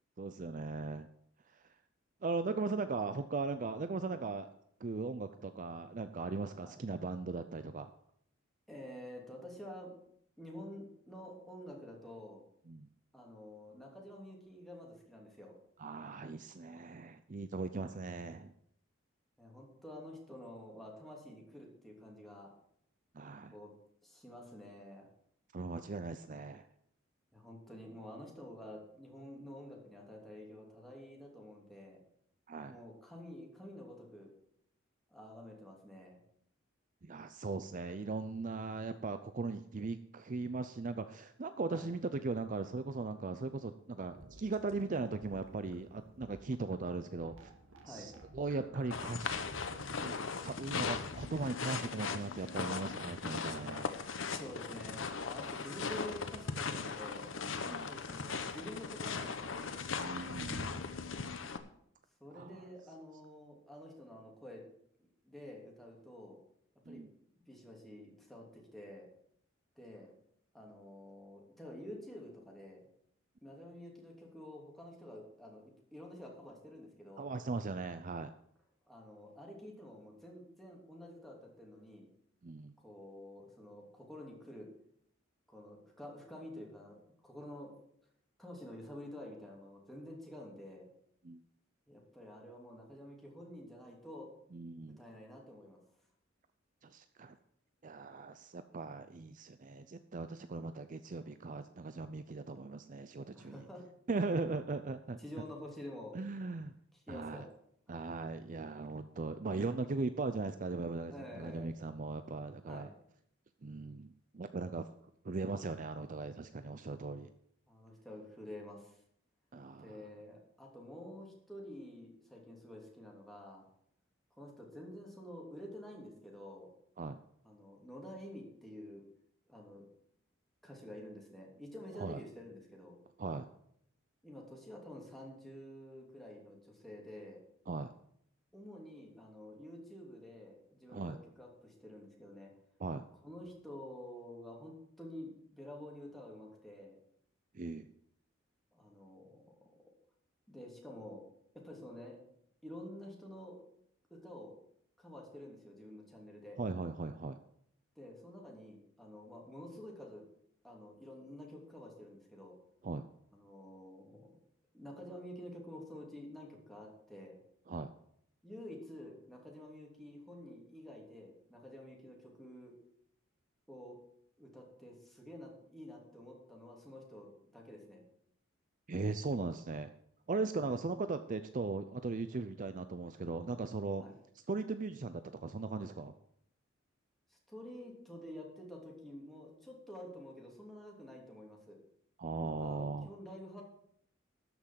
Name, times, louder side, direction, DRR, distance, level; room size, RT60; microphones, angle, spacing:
voice 1, 0.2-1.1 1.5-1.6 2.2-4.5 4.8-7.9 12.7-12.9 15.8-18.5 23.1-23.5 25.5-26.6 32.5-32.8 37.0-47.5 47.9-49.4 50.0-50.1 50.4-53.9 57.6-57.9 60.0-60.8 62.3-62.7 66.9-67.1 77.2-78.3 82.4-82.7 91.2-91.4 94.5-95.0 96.8-97.4 97.8-103.7 104.1-105.2 106.1-106.7 107.1-107.4 107.9-112.9 113.6-114.9 115.2-117.3 119.5-120.0 127.0-127.2 131.9-132.2 133.2-133.5 137.7-137.9 140.9-141.2 142.8-143.0 147.5-147.9 156.6-157.4 162.8-163.0 167.7-167.9 178.9-179.9 180.3-184.0 184.5-186.1 192.2-193.1, right 3 dB, 40° right, 10 dB, 0.5 m, -38 dB
voice 2, 8.7-10.0 10.4-12.4 13.1-15.5 19.4-22.5 23.5-23.7 24.0-25.1 27.3-32.0 32.7-34.3 35.1-36.2 41.7-41.9 47.9-48.1 54.2-55.0 55.3-57.3 57.9-59.8 62.2-64.6 65.0-66.4 66.9-67.0 67.5-69.1 69.8-70.1 70.5-72.9 73.4-75.6 75.9-77.3 78.9-82.1 82.8-84.7 85.5-87.7 88.4-90.9 91.9-94.3 94.9-95.8 102.5-102.6 103.3-103.9 105.2-106.2 107.1-107.5 107.9-108.0 111.1-111.7 112.7-113.0 117.7-119.0 119.8-123.6 124.4-126.7 127.4-129.0 129.5-129.9 130.6-133.0 134.2-137.4 138.5-142.5 143.2-147.0 148.7-149.5 150.5-151.2 151.5-152.2 152.6-153.6 154.1-154.5 155.0-156.6 158.0-160.2 160.6-162.6 163.3-164.3 164.7-167.4 168.4-172.7 173.7-174.0 174.4-178.0 180.5-180.7 184.0-184.1 187.3-191.8 192.4-193.6, left 1 dB, ahead, -2 dB, 3.0 m, -49 dB
sound 1, 44.1-50.1, right 1 dB, 70° right, 2.3 m, -56 dB
sound 2, 48.9-61.6, left 5 dB, 70° left, 1.0 m, -39 dB
13.0 x 6.1 x 7.4 m, 0.69 s
head